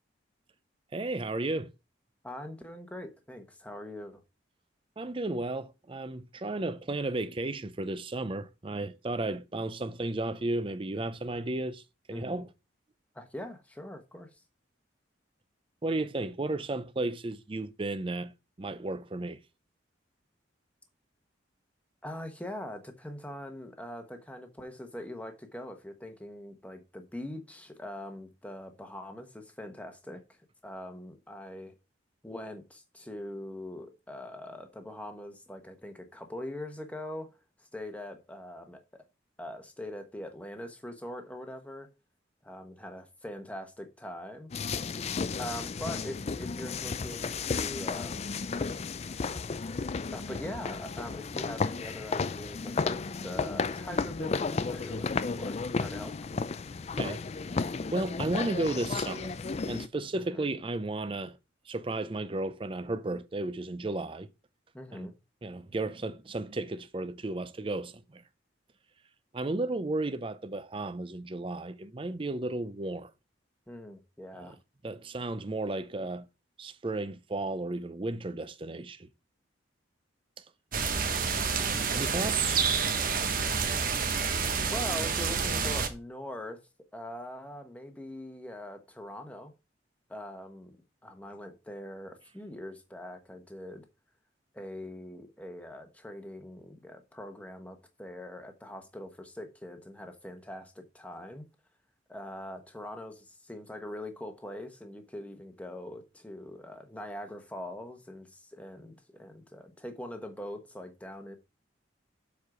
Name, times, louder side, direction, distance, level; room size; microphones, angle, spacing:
voice 1, 0.9-1.7 5.0-11.8 12.1-12.5 15.8-18.3 18.6-19.4 56.9-57.2 57.9-59.4 59.7-61.4 61.7-64.3 64.9-65.1 65.4-68.2 69.3-73.1 74.3-74.6 74.8-76.3 76.6-79.1 80.4-80.5 81.9-82.6, right 2 dB, 25° right, 0.5 m, -34 dB
voice 2, 2.2-4.2 12.1-12.5 13.1-14.3 22.0-30.4 30.6-31.7 32.2-37.3 37.6-39.0 39.4-41.9 42.4-44.5 45.4-48.3 50.1-56.1 60.1-60.5 64.7-65.1 73.7-74.6 84.7-86.6 86.9-89.5 90.1-90.8 91.0-93.9 94.5-101.5 102.1-111.4, left 1 dB, 5° left, 1.0 m, -42 dB
sound 1, 44.5-59.9, left 4 dB, 35° left, 0.4 m, -33 dB
sound 2, 80.7-85.9, right 5 dB, 45° right, 1.0 m, -28 dB
7.3 x 4.7 x 4.8 m
head